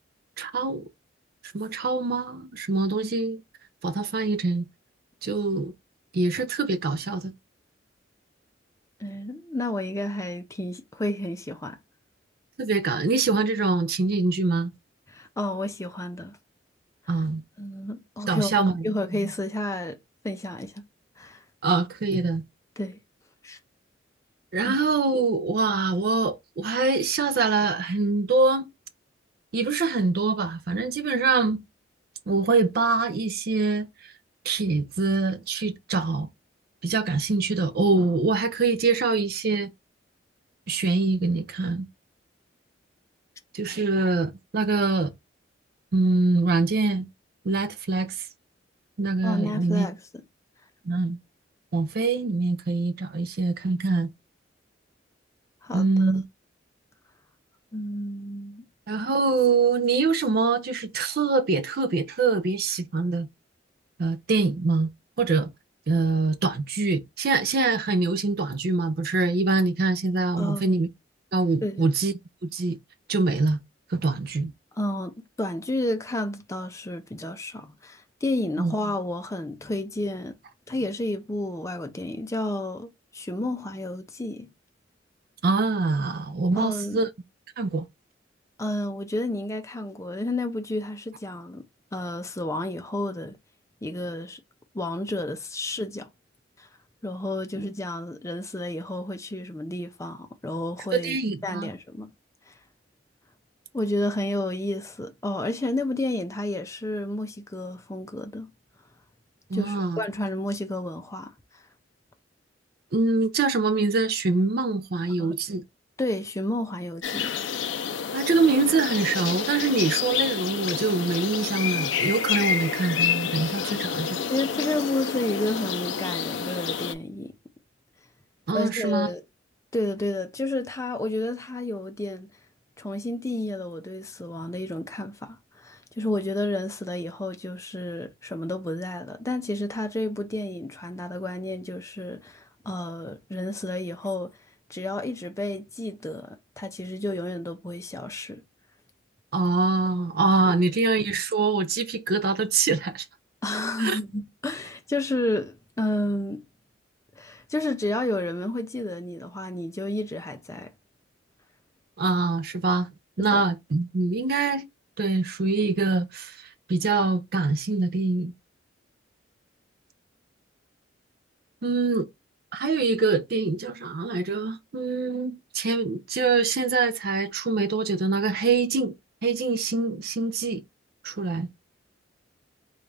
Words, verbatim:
超什么超吗？什么东西？把它翻译成就也是特别搞笑的。嗯，那我应该还挺喜会很喜欢。特别搞。你喜欢这种情景剧吗？哦，我喜欢的。嗯，嗯，OK，我搞笑吗？们一会儿可以私下分享一下。啊，可以的。对，然后哇，我我还下载了很多，也不是很多吧，反正基本上我会扒一些帖子去找比较感兴趣的。哦，我还可以介绍一些悬疑给你看，就是那个嗯软件 Netflix 那哦个里面，，Netflix。嗯，网飞里面可以找一些看看。好的。嗯。嗯，然后你有什么就是特别特别特别喜欢的呃电影吗？或者呃短剧？现在现在很流行短剧嘛，不是？一般你看现在网飞哦，里面啊五对。五 G 五 G 就没了个短剧。嗯，短剧看的倒是比较少。电影的嗯，话，我很推荐，它也是一部外国电影，叫《寻梦环游记》。啊，我貌嗯似看过。嗯，我觉得你应该看过，但是那部剧它是讲呃死亡以后的一个是亡者的视角，然后就是讲人死了以后会去什么地方，然后是个电会干影吗？点什么。我觉得很有意思哦，而且那部电影它也是墨西哥风格的，就是啊，贯穿着墨西哥文化。嗯，叫什么名字？《寻梦环游记》对，《寻梦环游记》。啊，这个名字很熟，但是你说内容我就没印象了，有可能我没看过，我等一下去找一下。其实这这部是一个很感人的电影，而啊，是吗？且，对的对的，就是它，我觉得它有点重新定义了我对死亡的一种看法。就是我觉得人死了以后就是什么都不在了，但其实他这部电影传达的观念就是，呃，人死了以后，只要一直被记得，他其实就永远都不会消失。哦哦，你这样一说，我鸡皮疙瘩都起来了。就是嗯，就是只要有人们会记得你的话，你就一直还在。啊，是吧？是的。那你应该对属于一个比较感性的电影。嗯，还有一个电影叫啥来着？嗯，前就现在才出没多久的那个《黑镜》，《黑镜新星际》出来。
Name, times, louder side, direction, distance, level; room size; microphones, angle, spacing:
voice 1, 0.4-0.9 1.5-3.4 3.8-4.7 5.2-5.7 6.1-7.3 12.6-14.7 17.1-17.4 18.3-19.2 21.6-22.4 24.5-28.7 29.5-31.6 32.3-33.9 34.4-36.3 36.8-39.7 40.7-41.9 43.5-45.1 45.9-47.1 47.4-48.3 49.0-49.9 50.9-51.2 51.7-54.1 55.7-56.2 58.9-63.3 64.0-64.9 65.2-65.5 65.9-70.9 71.3-72.1 72.4-72.8 73.1-73.6 73.9-74.5 78.6-78.7 85.4-87.1 87.6-87.9 100.9-101.7 109.5-110.0 112.9-115.6 118.1-124.1 128.5-129.1 149.3-153.0 153.8-154.0 162.0-162.9 163.2-164.7 165.0-166.4 166.7-168.3 171.6-172.1 172.5-178.9 179.2-180.6 181.0-181.5, right 3 dB, 55° right, 0.5 m, -24 dB
voice 2, 9.0-11.8 15.1-16.4 17.1-17.2 17.6-20.0 20.2-20.7 21.2-21.4 22.8-23.0 23.4-23.6 24.6-24.8 49.2-50.0 55.6-56.1 57.7-58.6 70.4-70.8 71.6-71.9 74.8-80.3 80.7-84.5 86.6-87.0 88.6-91.6 91.9-93.4 93.8-94.4 94.7-96.1 96.6-96.7 97.0-101.2 101.4-102.1 102.5-102.6 103.7-108.5 109.5-111.3 115.2-115.4 116.0-117.3 123.6-127.3 128.5-129.2 129.7-132.3 132.8-144.4 144.7-148.4 153.4-156.4 157.2-160.7 163.2-163.4, left 1 dB, 15° left, 0.5 m, -31 dB
sound 1, 117.0-126.9, left 7 dB, 85° left, 0.5 m, -28 dB
4.0 x 2.4 x 3.3 m
head